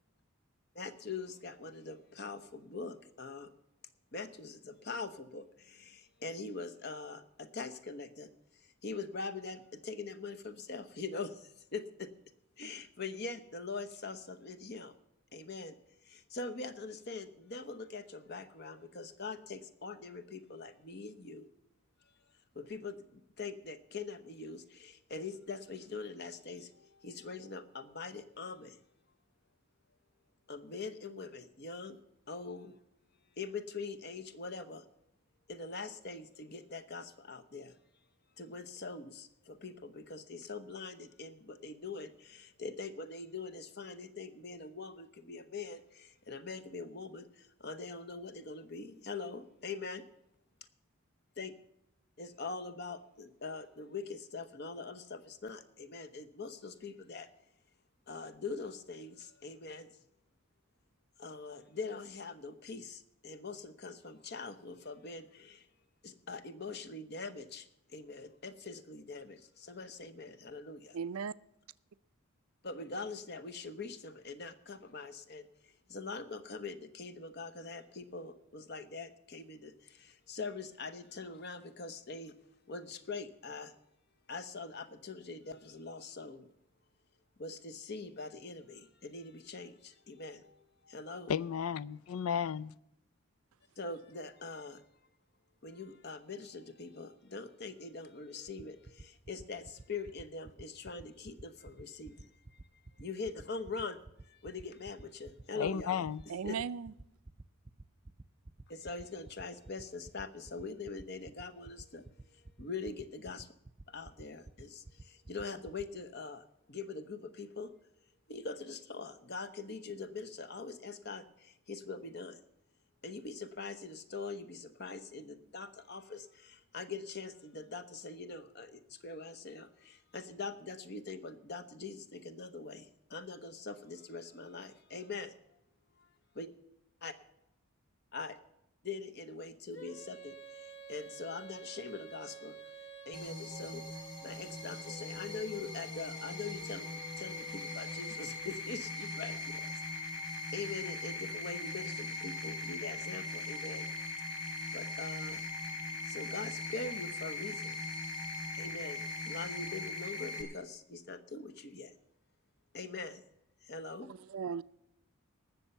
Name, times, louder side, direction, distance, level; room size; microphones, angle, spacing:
voice 1, 0.8-3.5 4.1-5.4 6.2-8.3 8.8-11.3 11.7-12.1 12.6-14.9 15.3-15.7 16.3-21.4 22.6-23.0 23.4-26.7 27.0-28.7 30.5-32.0 32.3-32.7 33.4-34.8 35.5-37.7 38.4-45.8 46.3-47.2 47.6-50.0 51.4-51.5 52.2-57.3 58.1-59.2 59.4-59.9 61.2-63.0 63.2-65.6 66.3-67.6 67.9-69.4 69.7-70.9 72.6-75.4 75.9-79.7 80.3-82.3 82.7-83.7 84.3-86.4 87.4-89.7 90.1-90.4 90.9-91.3 93.8-94.8 95.6-98.8 99.3-99.6 99.9-102.1 103.0-104.0 104.4-106.1 106.4-106.6 108.7-112.0 112.6-113.5 113.9-114.8 115.3-116.4 116.7-117.7 118.3-121.2 121.7-122.4 123.0-126.2 126.7-129.7 130.1-132.8 133.1-135.3 136.4-136.5 137.0-137.1 138.1-138.4 138.8-140.3 140.9-142.5 143.1-143.8 144.2-149.7 150.5-153.8 154.7-155.4 156.1-157.7 158.6-159.0 159.3-161.9 162.7-163.2 163.7-164.1, left 4 dB, 50° left, 0.9 m, -43 dB
voice 2, 70.9-71.3 106.3-106.9 164.3-164.6, right 6 dB, 85° right, 0.5 m, -36 dB
voice 3, 91.3-92.7 105.5-106.2, left 7 dB, 85° left, 0.4 m, -34 dB
sound 1, 98.5-115.8, right 2 dB, 20° right, 0.4 m, -50 dB
Female singing, 139.7-148.5, right 2 dB, 65° left, 2.0 m, -51 dB
sound 2, 143.1-160.4, left 3 dB, 20° left, 2.4 m, -40 dB
18.5 x 7.0 x 5.4 m
head